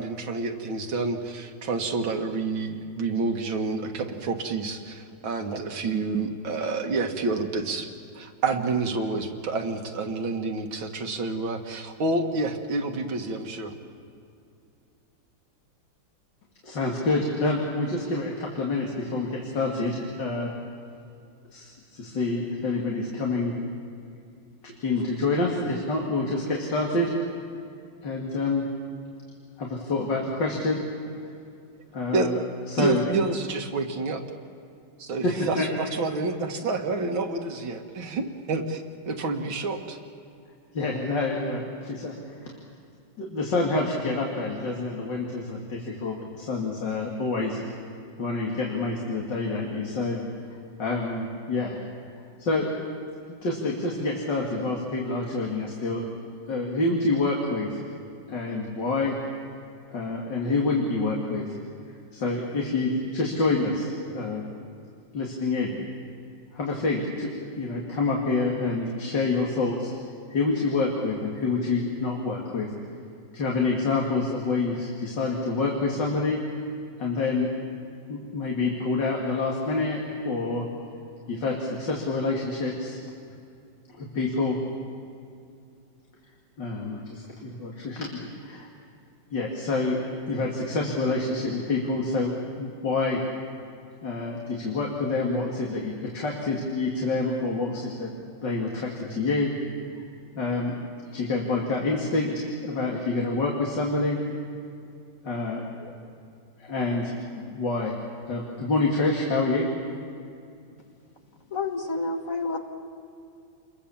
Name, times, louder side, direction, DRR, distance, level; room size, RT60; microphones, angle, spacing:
voice 1, 0.0-7.9 8.2-13.7 32.1-32.3 32.8-34.2 35.0-40.0, right 3 dB, 85° right, 4 dB, 2.5 m, -28 dB
voice 2, 16.6-20.5 21.5-23.5 24.6-27.1 28.0-28.7 29.6-30.8 31.9-32.4 32.7-33.1 35.2-35.7 40.7-42.2 42.4-42.5 43.2-47.6 48.2-50.2 50.8-51.8 52.4-52.7 53.4-56.0 56.5-57.8 58.3-59.2 59.9-61.5 62.1-64.4 65.1-65.8 66.5-67.3 67.6-69.9 70.3-72.7 73.3-76.7 77.0-77.5 78.1-80.7 81.3-83.0 83.9-84.6 86.6-88.7 89.3-90.0 90.3-92.3 92.6-93.2 94.0-98.1 98.4-99.5 99.9-100.0 100.3-100.7 101.1-104.2 105.2-105.9 106.6-107.9 108.3-109.7, left 3 dB, 65° left, -2 dB, 3.0 m, -27 dB
voice 3, 111.5-112.6, left 3 dB, 45° left, 4 dB, 1.8 m, -29 dB
28.5 x 22.0 x 7.3 m, 2.5 s
omnidirectional pair, 2.1 m